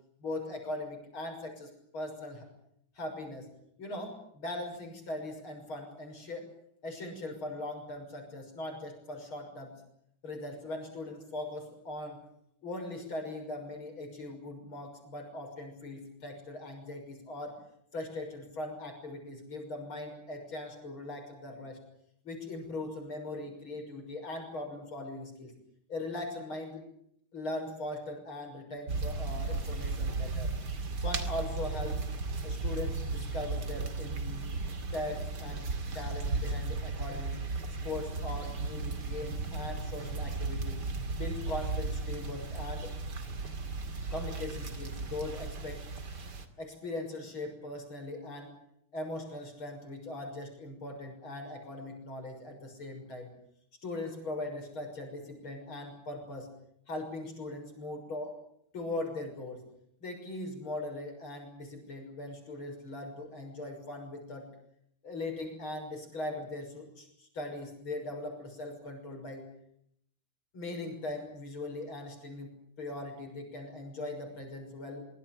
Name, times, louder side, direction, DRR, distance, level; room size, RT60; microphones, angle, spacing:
voice 1, 0.2-2.5 3.0-3.5 3.8-6.5 6.8-9.7 10.2-12.2 12.6-17.6 17.9-21.8 22.2-25.5 25.9-26.8 27.3-30.5 31.0-32.0 32.4-34.5 34.9-35.7 35.9-37.4 37.8-40.8 41.1-42.9 44.1-45.8 46.6-48.6 48.9-53.3 53.8-56.5 56.9-58.4 58.7-59.6 60.0-64.5 65.0-69.5 70.5-75.1, left 2 dB, 80° left, 4 dB, 7.0 m, -40 dB
sound 1, 28.9-46.4, right 3 dB, 55° right, 2.9 m, -35 dB
24.5 x 24.0 x 7.5 m, 0.72 s
omnidirectional pair, 2.2 m